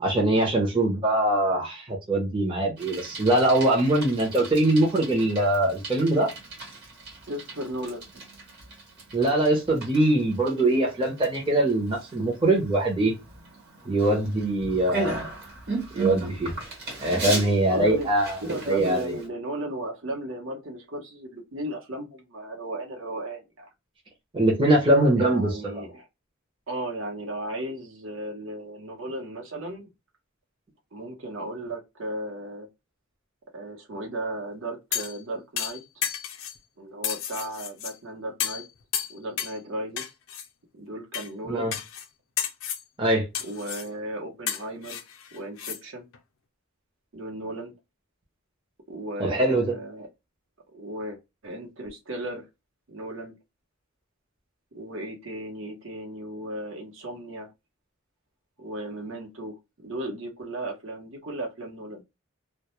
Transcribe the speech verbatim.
عشان ايه؟ عشان اشوف بقى هتودي معايا بايه. بس لا لا، هو عموما انت قلت لي مين مخرج ال- الفيلم ده؟ كريستوفر نولان. لا لا يا اسطى، اديني برضه ايه افلام تانية كده لنفس المخرج، واحد ايه يودي آه، انا يودي فيه. آه، فاهم؟ هي اه رايقه في افلام رايقه رايقه. ل- لنولان وافلام لمارتن سكورسيزي، الاثنين افلامهم روقان الروقان يعني. الاتنين افلامهم جامده الصراحه. يعني اه يعني لو عايز آه، لنولان مثلا، ممكن اقول لك آه، آه، اسمه ايه ده، دارك دارك نايت، اللي هو بتاع باتمان دارك نايت ودارك نايت رايزز، دول كان نولان. اه ايوه. واوبنهايمر وانسبشن، دول نولان. و طب حلو ده. وانترستيلر نولان. وايه تاني ايه تاني وانسومنيا وميمنتو، دول دي كلها افلام دي كلها افلام نولان.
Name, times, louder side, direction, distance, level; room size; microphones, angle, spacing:
voice 1, 0.0-6.3 9.1-13.1 13.9-15.3 15.9-16.5 17.0-18.4 18.7-19.1 24.3-25.8 41.5-41.7 43.0-43.3 49.2-49.8, right 1 dB, 25° right, 0.6 m, -22 dB
Bicycle, 2.8-19.3, right 2 dB, 45° right, 1.0 m, -37 dB
voice 2, 7.3-8.0 17.7-18.1 18.4-23.7 25.2-26.1 26.7-29.9 30.9-32.7 33.5-35.8 36.8-38.6 39.1-40.1 40.7-41.7 43.4-45.0 45.3-46.0 47.1-47.7 48.9-50.1 50.7-52.5 52.9-53.4 54.7-57.5 58.6-62.0, right 1 dB, 65° right, 0.8 m, -35 dB
sound 1, 34.9-35.2 35.6-36.6 37.0-37.9 38.4-38.7 38.9-39.6 40.0-40.5 41.1-41.3 41.7-42.1 42.4-42.8 43.3-43.9 44.5-45.8 46.1-46.2, left 9 dB, 70° left, 0.4 m, -32 dB
2.1 x 2.0 x 2.8 m
head